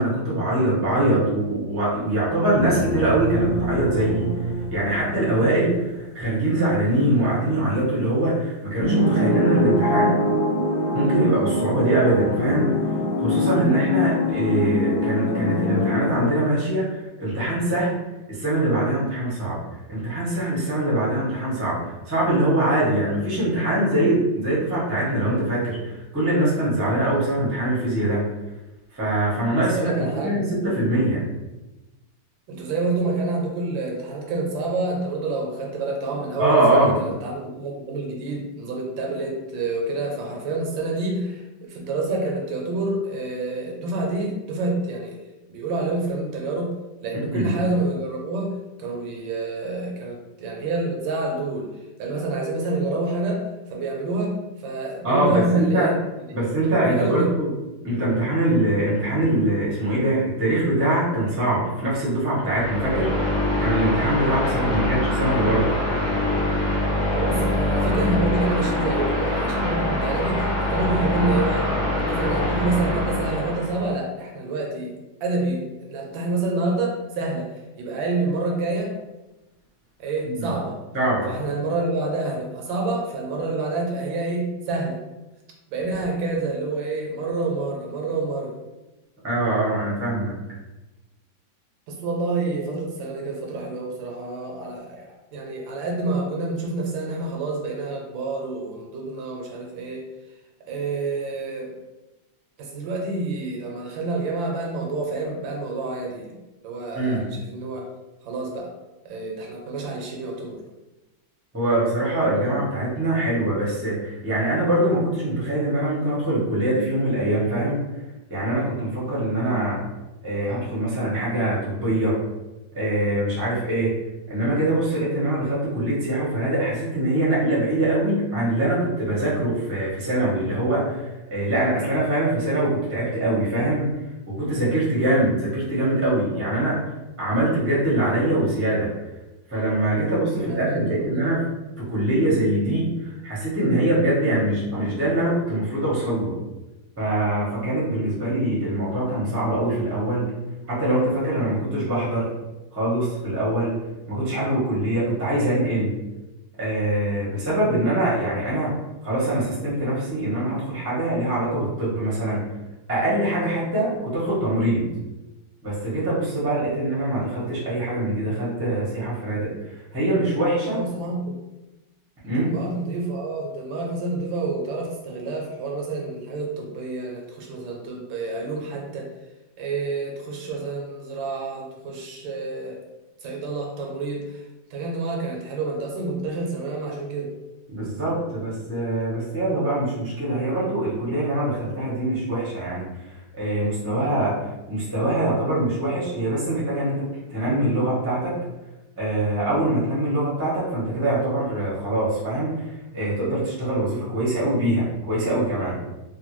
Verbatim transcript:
أنا كنت باعيّط، باعيّط و و ويعتبر ناس كتيرة أوي كانت بتعيّط زيي، يعني حتى الأوائل خارجين زعلانين وقاعدين يعيّطوا، اللي هو ما كانوش متخيلين إن الامتحان ممكن يبقى بالصعوبة دي أبدًا، فاهم؟ خصوصًا إن إحنا آآ كان كانت الامتحانات عندنا ماشية امتحان سهل، السنة اللي بعدها امتحان صعب، امتحان سهل، السنة اللي بعدها امتحان صعب، صعب اللي هو عادي يعني ما فيش امتحان زي زي الدفعة بتاعتنا لو أنت فاكر، كل الناس كانت زعلانة أوي بسبب امتحان الفيزيا ده، ف فأنا بس ناقص أقول لك على حاجة. ستة في المية. انتوا زي برضو ما كان عندكم الامتحانات كانت صعبة، انت برضو لو خدت بالك طبعا من أول آه، السنة آه. كان التعامل معانا النظام الجديد، نظام التابلت آه، وكده، فحرفيا السنة دي في الدراسة كانت يعتبر آه، الدفعة دي دفعة يعني بيقولوا عليهم فئران التجارب، لأن كل حاجة كانوا بيجربوها كانوا بي آه، كانت يعني هي الزعل دول، يعني مثلا عايزين مثلا يجربوا حاجة فبيعملوها، فدول آه، بقى بس هم اللي أنت ايه يعني بس أنت أنت بيخلوا ال- برضه أنت امتحان ال امتحان ال اسمه إيه ده، التاريخ بتاعك كان صعب في نفس الدفعة بتاعتنا فاكر؟ كان الامتحان بتاعك صعب ما كانش سهل برضه. هو بص انا فاكر ان برضه كان ماشي زيكم، يعني عشان انا كنت ادبي، فكانوا بيجيبوا لنا ايه بقى، انتوا كان عندكم مثلا ماده سهله ماده صعبه، لا احنا دلوقتي ادبي اللي هتمتحن مثلا النهارده سهله، يبقى علمي المره الجايه ايه إمم. صعبه، صعبة. فاحنا المره اللي بعدها هتبقى صعبه، فالمره اللي بعدها تبقى هي ايه سهله، بقينا هكذا اللي هو ايه مره ومره مره ومره. آه، آه، أنا فاهمك. بس والله فترة الثانوية دي كانت فترة حلوة أوي بصراحة، على يعني على قد ما كنا بنشوف نفسنا إن إحنا خلاص بقينا كبار و- ونضجنا ومش عارف إيه، آه، بس دلوقتي لما دخلنا الجامعة بقى الموضوع فاهم، بقى الموضوع عادي، اللي هو إمم. يعني شايفين إن هو خلاص بقى، آه، ده إحنا مكناش عايشين يعتبر. هو بصراحة الجامعة بتاعتنا حلوة، بس يعني أنا برضو ما كنتش متخيل إن أنا ممكن أدخل الكلية دي في يوم من الأيام، فاهم؟ يعني أنا كنت مفكر إن أنا آه، هدخل مثلا حاجة طبية، آه، مش عارف إيه. إنما جيت أبص لقيت إن أنا دخلت كلية سياحة وفنادق، حسيت إن هي نقلة بعيدة قوي عن اللي أنا كنت بذاكره في في ثانوي، اللي هو آه، لا أنا أصل أنا فعلا في ثانوي كنت تعبت قوي، فاهم؟ وكنت ذاكرت جامد، ذاكرت جامد قوي، يعني أنا عملت بجد اللي عليا وزيادة. فلما جيت ابص في أنا الاخر لقيت ان برضو انا في كليه زي دي، حسيت ان هي بجد يعني مش مش ده اللي انا كنت المفروض اوصل له. ف... فكانت بالنسبه لي الموضوع كان صعب قوي في الاول، حتى لو انت فاكر انا ما كنتش بحضر خالص في الاول، ما كنتش حابب الكليه، كنت عايز انقل آه بسبب ان انا يعني انا خلاص انا سستمت نفسي ان انا هدخل حاجه ليها علاقه بالطب مثلا، اقل حاجه حتى كنت ادخل تمريض. بس جيت ابص بقى لقيت ان انا ما دخلتش اي حاجه من دي، دخلت سياحه وفنادق. هي مش لا وحشه. بصراحة أنت أنت امم. دماغك نضيفة، أه أنت دماغك مثلا نضيفة وتعرف تستغلها في حوار مثلا الحاجة الطبية، إنك تخش مثلا طب علوم حتى، إيه، تخش مثلا زراعة، تخش إيه، صيدلة، تمريض، انت كان دماغك كانت حلوة، ما انت اصلا كنت داخل ثانوية عامة عشان كده. بالظبط. بس بس يلا بقى مش مشكله، هي برضو الكليه اللي انا دخلتها دي مش وحشه يعني، آه، مستواها مستواها يعتبر مش وحش، هي بس محتاجه ان انت تنمي اللغه بتاعتك. آه، اول ما تنمي اللغه بتاعتك فانت كده يعتبر آه، خلاص فاهم، آه، تقدر تشتغل وظيفه كويسه قوي بيها، كويسه قوي كمان.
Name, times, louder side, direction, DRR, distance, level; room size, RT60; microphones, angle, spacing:
voice 1, 0.0-10.2 10.9-12.8 13.2-18.0 18.3-19.6 19.9-28.2 28.9-31.2 36.4-37.0 47.1-47.5 55.0-55.9 56.3-57.5 57.8-63.1 63.6-65.8 80.4-80.5 80.9-81.3 89.2-90.4 106.9-107.3 111.5-117.8 118.3-119.8 120.2-122.2 122.7-123.9 124.3-133.9 134.3-136.8 137.2-138.9 139.5-141.4 141.8-146.3 147.0-150.3 150.7-152.3 152.7-153.8 154.1-155.9 156.6-158.7 159.0-162.4 162.9-164.9 165.6-170.8 172.2-172.5 187.7-192.9 193.3-194.4 194.7-198.3 199.0-205.8, right 1 dB, 10° right, -7 dB, 0.6 m, -23 dB
sound 1, 2.6-5.8 6.2-6.3 8.8-16.3, left 1 dB, 70° left, 1.0 m, -24 dB
voice 2, 29.7-30.4 32.5-45.2 45.5-46.8 47.0-51.7 52.0-56.0 56.9-57.3 64.4-64.9 67.1-71.7 72.0-75.0 75.2-79.0 80.0-80.8 81.3-85.0 85.7-88.6 91.9-100.1 100.7-101.7 102.6-106.4 106.6-107.9 108.2-108.7 109.0-110.6 140.4-141.4 170.7-171.4 172.3-179.1 179.6-182.8 183.2-184.4 184.7-187.3, right 2 dB, 75° right, 0 dB, 1.3 m, -28 dB
sound 2, 62.4-73.9, left 1 dB, 45° left, 1.0 m, -24 dB
3.4 x 2.2 x 3.1 m, 1.0 s
omnidirectional pair, 2.2 m